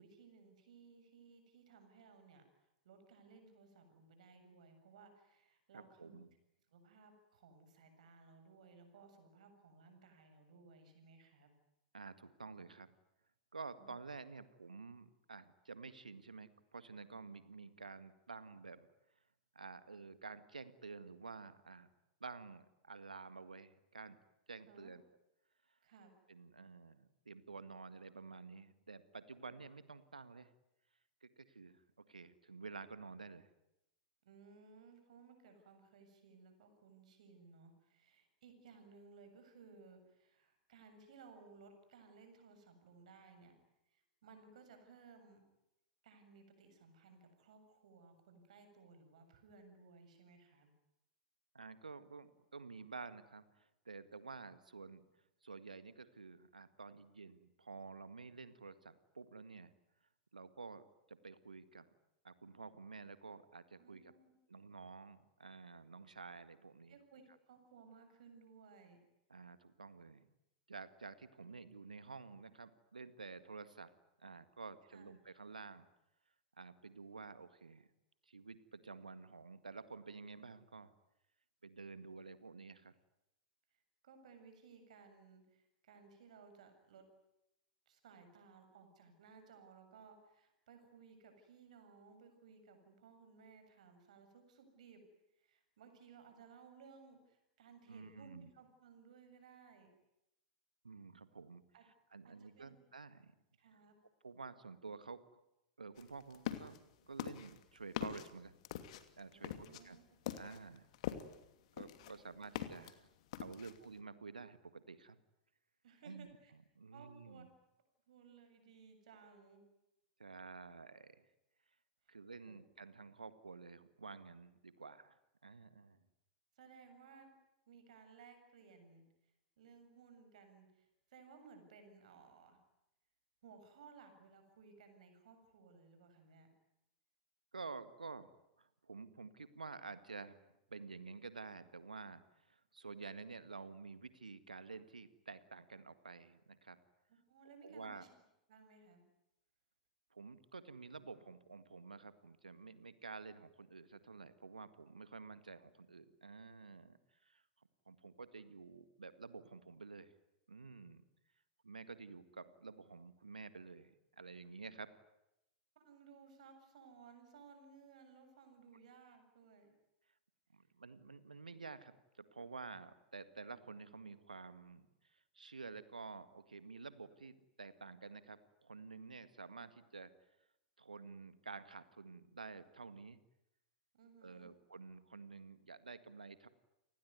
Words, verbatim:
วิธีหนึ่งที่ที่ที่ทำให้เราเนี่ยลดการเล่นโทรศัพท์ลงไปได้ด้วยเพราะว่าคเรารับผมคำนึงถึงสุขภาพของสายตาเราด้วยแล้วก็สุขภาพของร่างกายเราด้วยใช่ไหมครับอาถูกต้องเลยครับก็ตอนแรกเนี่ยผมอาจจะไม่ชินใช่ไหมเพราะฉะนั้นก็มีมีการตั้งแบบอ่าเอ่อการแจ้งเตือนหรือว่าอ่าตั้งอะลาร์มเอาไว้การแจ้งเตือนครับครับเป็นเอ่อเตรียมตัวนอนอะไรประมาณนี้แต่ปัจจุบันเนี่ยไม่ต้องตั้งแล้วก็ก็คือโอเคถึงเวลาก็นอนได้เลยอืมเพราะว่ามันเกิดความเคยชินแล้วก็คุ้นชินเนาะอีกอย่างหนึ่งเลยก็คือการที่เราลดการเล่นโทรศัพท์ลงได้เนี่ยมันก็จะเพิ่มการมีปฏิสัมพันธ์กับครอบครัวคนใกล้ตัวหรือว่าเพื่อนด้วยใช่ไหมครับอ่าก็ก็ก็มีบ้างนะครับแต่แต่ว่าส่วนส่วนใหญ่นี่ก็คืออ่าตอนเย็นๆพอเราไม่เล่นโทรศัพท์ปุ๊บแล้วเนี่ยเราก็จะไปคุยกับอ่าคุณพ่อคุณแม่แล้วก็อาจจะคุยกับน้องๆอ่าน้องชายอะไรพวกนี้ได้คุยกับครอบครัวมากขึ้นด้วยอาถูกต้องเลยจากจากที่ผมเนี่ยอยู่ในห้องนะครับเล่นแต่โทรศัพท์อ่าก็จะลงไปค่ะข้างล่างอ่าไปดูว่าโอเคชีวิตประจำวันของแต่ละคนเป็นยังไงบ้างก็ไปเดินดูอะไรพวกนี้อะครับก็เป็นวิธีการการที่เราจะลดสายตาออกจากหน้าจอแล้วก็ไปคุยกับพี่น้องไปคุยกับคุณพ่อคุณแม่ถามสารทุกข์สุกดิบบางทีเราอาจจะเล่าเรื่องการเทรอืดหุ้นให้เขามฟังด้วยก็ได้อืมครับผมอาจอันอันนี้ก็อาจจะเป็นได้ครับเพเพราะว่าส่วนตัวเขาเอ่อคุณพ่อเขาก็ก็เล่นเทรด Forex เหมือนกันอาเทรดหุ้นเหมือนกันอาก็ก็สามารถที่จะเอาเรื่องพวกนี้มาคุยได้ปกติครับอืมอืครอบครัวม คุณเลยดีจังใช่คือเล่นกันทั้งครอบครัวเลยว่างั้นดีกว่าอาแสดงว่ามีการแลกเปลี่ยนเรื่องหุ้นกันแสดงว่าเหมือนเป็นเอ่อหัวข้อหลักเวลาคุยกันในครอบครัวเลยหรือเปล่าคะเนี่ยก็ก็ผมผมคิดว่าอาจจะเป็นอย่างงั้นก็ได้แต่ว่าส่วนใหญ่แล้วเนี่ยเรามีวิธีการเล่นที่แตกต่างกันออกไปนะครับอ๋อแล้วมีการเอาเพราะว่า ไปแชร์บ้างไหมคะผมก็จะมีระบบของของผมอะครับผมจะไม่ไม่กล้าเล่นของคนอื่นสักเท่าไรเพราะว่าผมไม่ค่อยมั่นใจของคนอื่นอาของของผมก็จะอยู่แบบระบบของผมไปเลยอืมคุณแม่ก็จะอยู่กับระบบของคุณแม่ไปเลยอะไรอย่างงี้อะครับฟังดูซับซ้อนซ่อนเงื่อนแล้วฟังดูยากด้วยมันมันมันไม่ยากครับแต่เพราะว่าแต่แต่ละคนเนี่ยเขามีความเชื่อแล้วก็โอเคมีระบบที่แตกต่างกันนะครับคนหนึ่งเนี่ยสามารถที่จะทนการขาดทุนได้เท่านี้ อือฮึเอ่อคนคนหนึ่งอยากได้กำไรทับ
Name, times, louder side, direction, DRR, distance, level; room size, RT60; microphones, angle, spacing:
voice 1, 0.0-2.4 2.8-6.3 6.7-11.5 13.8-13.9 24.7-24.9 25.8-26.1 34.3-43.6 43.9-45.4 46.0-50.7 63.8-64.3 66.9-69.0 71.4-71.5 74.9-75.1 84.0-87.1 87.9-95.0 95.4-99.9 101.7-101.8 102.2-102.8 103.6-104.0 109.3-110.2 112.4-112.5 113.5-113.7 115.8-116.5 116.9-117.4 118.1-119.6 122.1-122.2 122.5-122.6 126.6-127.3 127.7-129.1 129.6-132.6 133.4-136.5 147.1-148.1 148.5-149.0 165.8-169.7 183.9-184.5, right 5 dB, 65° right, 7 dB, 7.5 m, -60 dB
voice 2, 5.7-6.3 11.9-12.9 13.5-18.9 19.5-21.9 22.2-24.2 24.5-25.0 26.3-30.5 31.2-31.8 32.1-33.5 51.5-55.1 55.4-59.7 60.3-61.8 62.2-64.1 64.5-67.0 69.3-70.3 70.7-75.9 76.6-77.9 78.3-80.9 81.6-82.9 97.9-98.5 100.8-101.6 102.1-103.3 104.2-105.4 105.8-108.6 109.2-110.0 110.4-110.9 111.8-113.1 113.4-115.2 116.0-116.3 116.7-117.5 120.2-121.2 122.1-125.1 125.4-126.0 137.5-138.3 138.6-140.4 140.7-142.2 142.5-146.8 147.6-148.1 150.1-157.4 157.9-160.1 160.5-161.0 161.6-164.9 170.5-174.9 175.1-180.1 180.8-183.2 184.2-186.5, right 4 dB, 80° right, 13 dB, 1.8 m, -51 dB
sound 1, 106.0-106.8 107.2-111.4 111.8-112.9 113.3-113.8, left 12 dB, 55° left, 2.6 m, -43 dB
30.0 x 20.0 x 9.7 m, 0.87 s
figure-of-eight pair, 95°, 4 cm